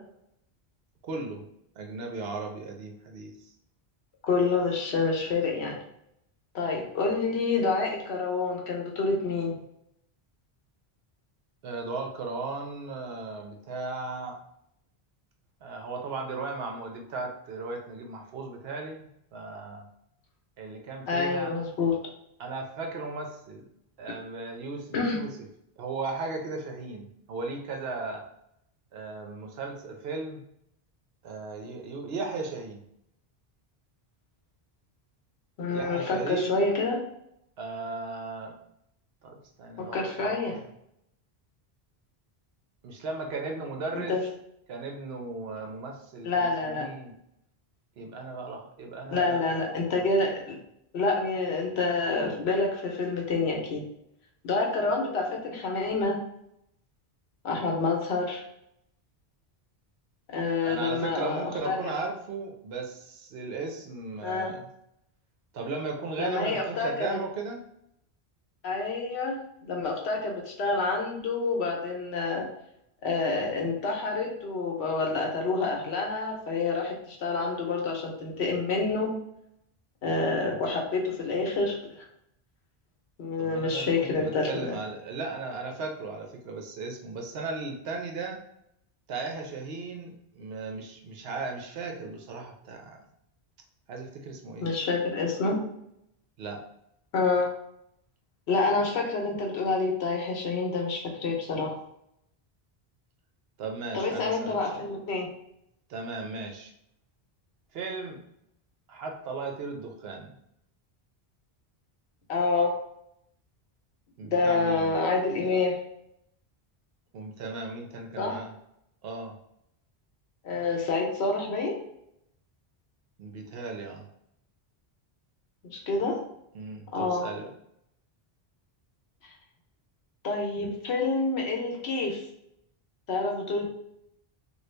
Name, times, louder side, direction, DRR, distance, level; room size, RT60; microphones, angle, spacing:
voice 1, 1.1-1.4 1.8-3.5 11.6-14.4 15.6-19.8 20.6-21.6 22.4-23.7 24.0-25.3 25.8-28.3 28.9-30.4 31.2-32.8 35.7-36.6 37.6-38.6 39.2-40.6 42.8-44.1 44.7-47.2 48.0-49.4 60.6-64.7 65.5-67.6 83.4-88.4 89.1-93.0 93.9-94.7 96.4-96.6 103.6-104.8 105.9-106.7 107.7-108.2 108.9-110.4 114.2-114.9 117.1-118.5 119.0-119.4 123.2-124.1 126.5-127.5, right 3 dB, 70° right, 2 dB, 0.8 m, -36 dB
voice 2, 4.2-5.8 6.5-9.5 21.1-22.0 24.9-25.2 35.6-37.0 39.8-40.6 43.9-44.2 46.2-46.9 49.1-50.6 50.9-53.8 54.4-56.2 57.4-58.4 60.3-61.8 64.2-64.5 66.2-67.2 68.6-69.4 69.6-72.4 73.0-79.1 80.0-82.0 83.2-84.7 94.6-95.6 97.1-97.5 98.5-101.7 103.9-105.3 112.3-112.7 114.3-115.8 118.2-118.4 120.4-121.7 125.7-126.2 126.9-127.3 130.2-132.3 133.1-133.7, left 3 dB, 85° left, 1 dB, 1.0 m, -28 dB
3.1 x 2.3 x 3.2 m, 0.75 s
omnidirectional pair, 1.1 m